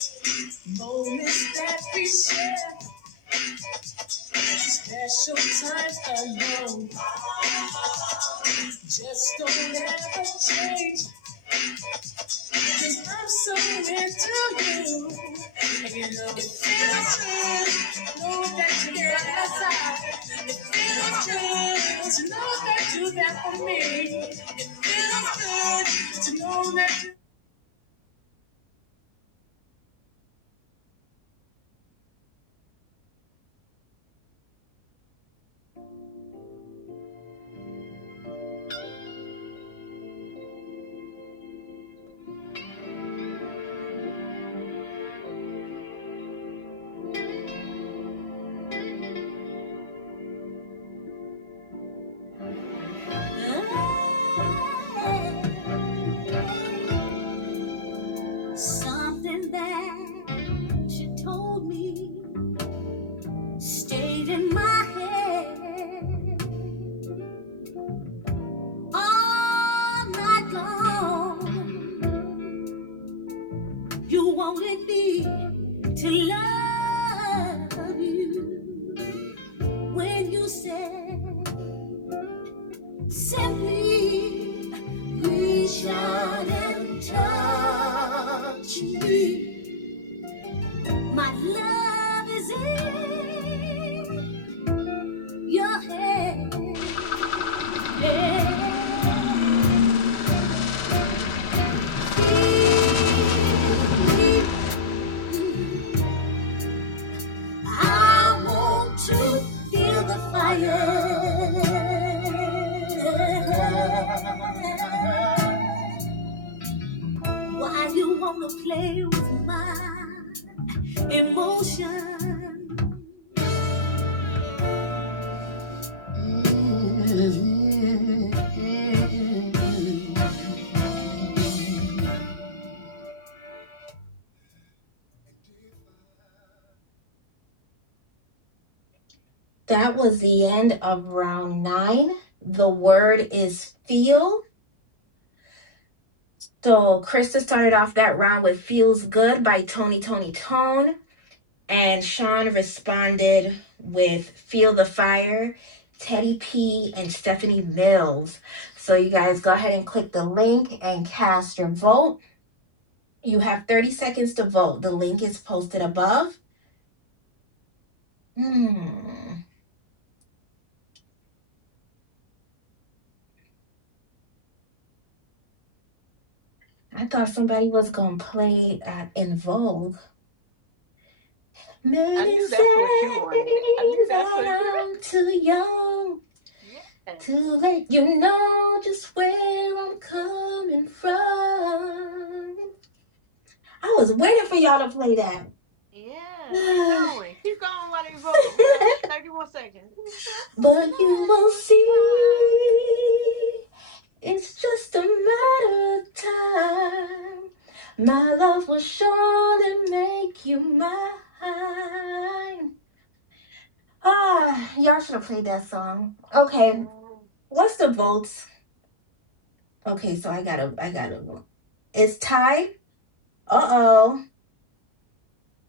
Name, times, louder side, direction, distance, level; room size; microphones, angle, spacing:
voice 1, 0.0-27.1, left 8 dB, 65° left, 1.0 m, -27 dB
voice 2, 35.8-134.0 135.5-135.7, left 2 dB, 35° left, 0.5 m, -26 dB
sound 1, 96.7-106.3, left 8 dB, 90° left, 0.5 m, -26 dB
voice 3, 139.7-144.4 146.6-151.0 151.7-162.1 163.2-166.3 168.4-169.4 176.9-179.9 181.6-186.2 186.7-186.9 187.2-192.7 193.8-195.5 196.5-197.2 198.3-199.0 200.1-207.5 207.7-212.7 213.5-213.6 214.0-216.8 217.5-218.4 219.8-221.4 221.9-222.7 223.5-224.2, left 1 dB, 35° right, 0.6 m, -21 dB
voice 4, 182.2-185.0 186.6-187.3 195.9-198.8 199.1-201.6 201.9-202.5 216.7-217.3, right 9 dB, 65° right, 0.8 m, -33 dB
3.5 x 2.0 x 2.7 m
omnidirectional pair, 1.7 m